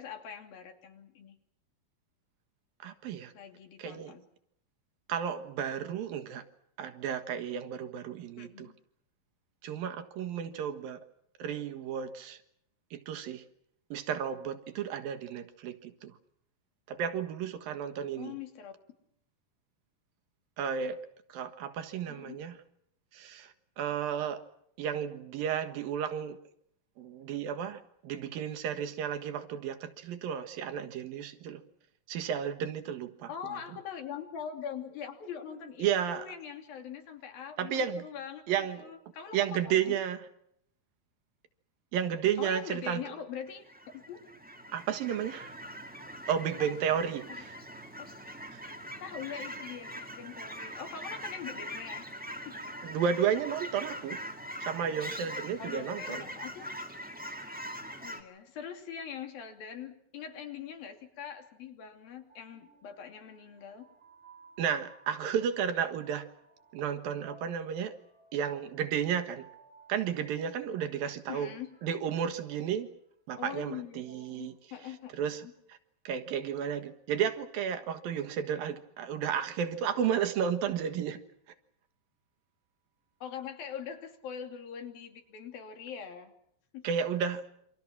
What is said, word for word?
Apa yang barat yang ini? Apa ya, Lagi kayaknya ditonton. kalau baru enggak ada kayak yang baru-baru ini Mhm. tuh. Cuma aku mencoba rewatch itu sih, Mister Robot itu ada di Netflix itu. Tapi aku dulu suka nonton Oh, ini. Mister Robot. Uh, apa sih namanya? Uh, yang dia diulang di apa? Dibikinin seriesnya lagi waktu dia kecil itu loh, si anak jenius itu loh. Si Sheldon itu lupa aku Oh, aku tahu Young Sheldon. Ya, aku juga nonton itu ya, yang Young Sheldon-nya sampai apa. Tapi yang banget yang itu. Kamu yang gedenya. Yang gedenya oh, yang cerita. Gedenya. Oh, berarti apa sih namanya? Oh, Big Bang Theory. Tahu ya itu dia. Oh, kamu nonton yang gedenya? Dua-duanya nonton aku. Sama Young Sheldon-nya juga oh, nonton. Seru sih yang Young Sheldon. Ingat endingnya nggak sih, Kak? Sedih banget yang bapaknya meninggal. Nah, aku tuh karena udah nonton apa namanya yang gedenya kan. Kan di gedenya kan udah dikasih tahu hmm. di umur segini bapaknya oh. mati. Terus kayak kayak gimana gitu. Jadi aku kayak waktu Young Sheldon udah akhir gitu aku males nonton jadinya. Oh, karena kayak udah ke spoil duluan di Big Bang Theory ya. Kayak udah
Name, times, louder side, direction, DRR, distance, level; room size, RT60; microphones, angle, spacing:
voice 1, 0.0-1.4 3.3-4.3 8.4-8.8 18.2-18.7 22.1-22.4 33.3-38.4 38.8-39.9 42.4-43.6 43.9-44.2 47.3-47.4 49.0-52.1 52.5-52.6 55.6-56.7 58.0-63.9 71.3-71.7 73.4-75.5 83.2-86.3 86.7-86.9, left 8 dB, 75° left, 5 dB, 4.6 m, -43 dB
voice 2, 2.8-3.3 3.8-4.1 5.1-6.4 6.8-8.7 9.6-11.0 11.4-12.4 12.9-13.4 13.9-16.1 16.9-18.3 20.6-21.0 21.3-22.5 23.1-24.4 24.8-26.4 27.0-31.6 32.1-33.6 35.8-36.3 37.6-38.1 38.5-38.9 39.3-40.2 41.9-43.0 44.7-45.5 46.3-47.5 48.5-48.6 52.8-54.2 54.7-56.2 64.6-66.3 66.7-67.9 68.3-69.4 69.9-71.5 71.8-72.9 73.3-74.5 75.1-75.4 75.7-75.8 76.0-81.2 86.8-87.4, right 8 dB, 75° right, 9 dB, 3.3 m, -33 dB
Fowl / Chirp tweet, 43.5-58.2, equal, 5° right, 1.5 m, -42 dB
sound 1, 62.1-73.2, right 4 dB, 25° right, 7.8 m, -60 dB
28.5 x 25.5 x 6.1 m, 0.74 s
omnidirectional pair, 4.1 m